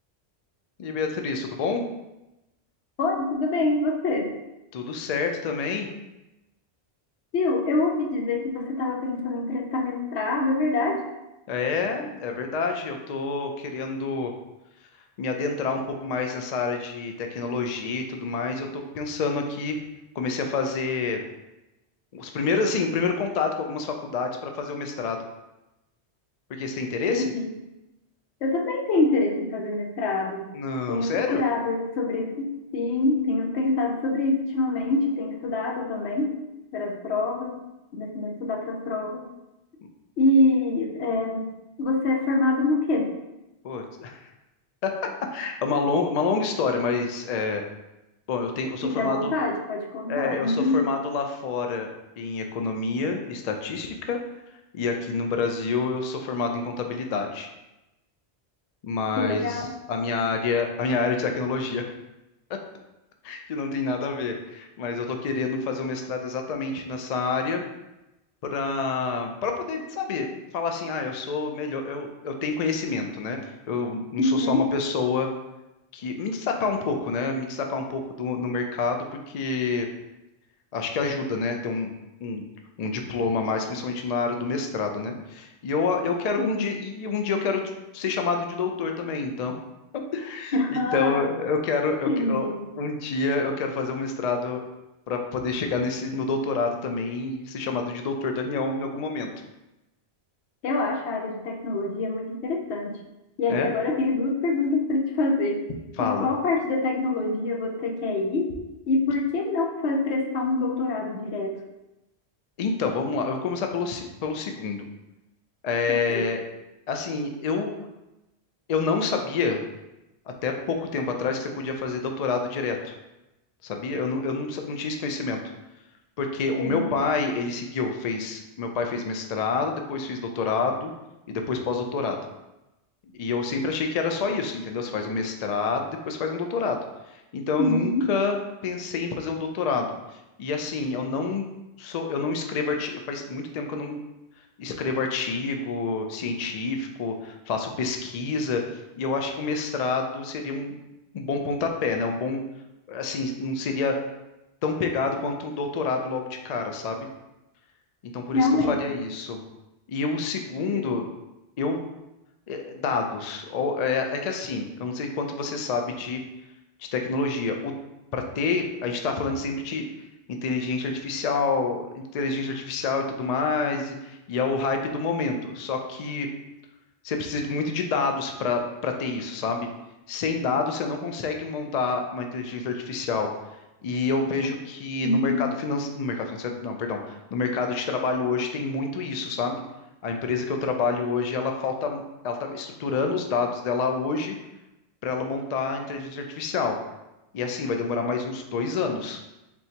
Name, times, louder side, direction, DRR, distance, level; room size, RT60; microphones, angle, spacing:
voice 1, 0.8-1.8 4.7-5.9 11.5-14.3 15.2-19.8 20.2-21.2 22.1-25.2 26.5-27.2 30.5-31.4 43.6-44.2 44.8-44.9 45.3-47.6 48.3-49.3 50.1-51.9 52.2-54.2 54.7-57.5 58.8-61.8 63.2-67.6 68.4-73.4 73.7-75.3 75.9-79.9 80.7-81.9 82.2-82.5 82.8-87.6 87.9-89.5 90.1-92.5 92.8-94.6 95.1-99.3 103.5-103.7 106.0-106.3 112.6-114.8 115.6-116.4 116.9-117.8 118.7-119.6 120.4-122.9 123.6-125.4 126.2-130.9 131.3-132.2 133.1-136.8 137.3-141.5 141.8-144.0 144.6-150.8 151.1-152.4 152.9-154.0 154.6-157.1 158.1-159.4 159.9-161.0 161.6-161.8 162.5-166.2 166.8-167.7 168.1-169.8 170.3-176.3 177.0-179.7 180.1-183.3 183.8-189.6 190.0-194.4 195.0-196.8 197.3-199.2, left 4 dB, 55° left, 4 dB, 0.4 m, -28 dB
voice 2, 3.0-4.3 7.3-11.0 27.1-27.5 28.4-30.4 30.9-36.4 36.7-37.6 37.9-39.3 40.2-41.5 41.8-43.1 48.8-50.9 59.2-59.7 74.2-74.7 86.4-86.7 90.5-91.2 92.1-92.7 100.6-102.9 103.4-105.6 106.0-108.5 108.9-111.6 115.9-116.3 126.6-127.0 137.7-138.0 158.3-158.8 160.7-160.9 185.0-185.4, left 2 dB, 80° left, 1 dB, 0.9 m, -25 dB
4.4 x 3.3 x 2.8 m, 0.96 s
omnidirectional pair, 1.1 m